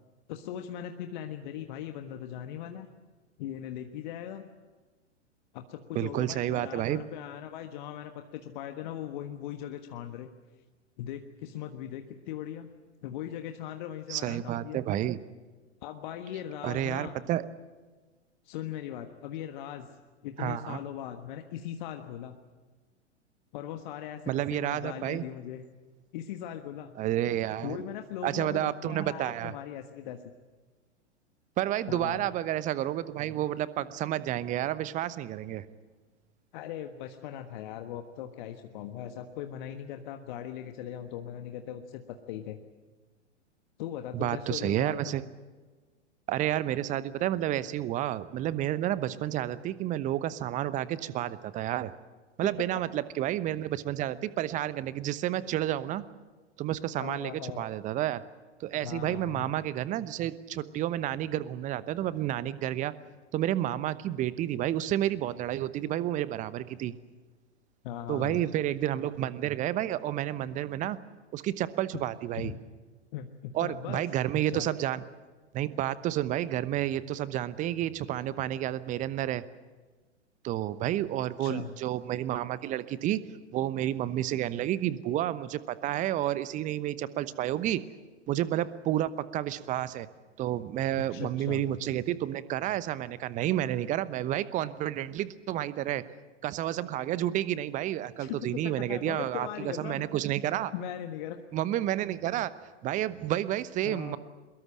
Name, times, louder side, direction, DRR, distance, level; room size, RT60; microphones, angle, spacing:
voice 1, 0.3-2.9 3.4-4.5 5.5-10.3 11.0-12.7 13.0-14.8 15.8-17.2 18.4-19.9 20.2-22.3 23.5-25.6 26.1-26.9 27.6-30.2 31.9-32.3 36.5-42.6 43.8-45.0 57.0-57.7 58.8-59.5 67.8-68.4 72.3-72.6 73.1-74.0 74.5-74.7 81.4-81.7 91.1-91.6 98.2-100.0 100.7-101.4 103.8-104.2, left 10 dB, 40° left, 6 dB, 1.5 m, -39 dB
voice 2, 5.9-7.0 14.1-15.2 16.6-17.4 20.4-20.8 24.3-25.2 27.0-27.8 28.2-29.5 31.6-35.6 44.1-45.2 46.3-51.9 52.4-56.0 56.6-58.2 58.6-62.9 63.3-66.9 68.1-71.0 71.3-72.5 73.5-75.0 75.5-79.4 80.4-83.2 83.5-87.8 88.3-90.1 90.4-96.0 96.4-100.7 101.5-102.5 102.8-104.2, right 13 dB, 20° right, 16 dB, 0.9 m, -30 dB
23.5 x 21.5 x 7.7 m, 1.3 s
figure-of-eight pair, 105°, 36 cm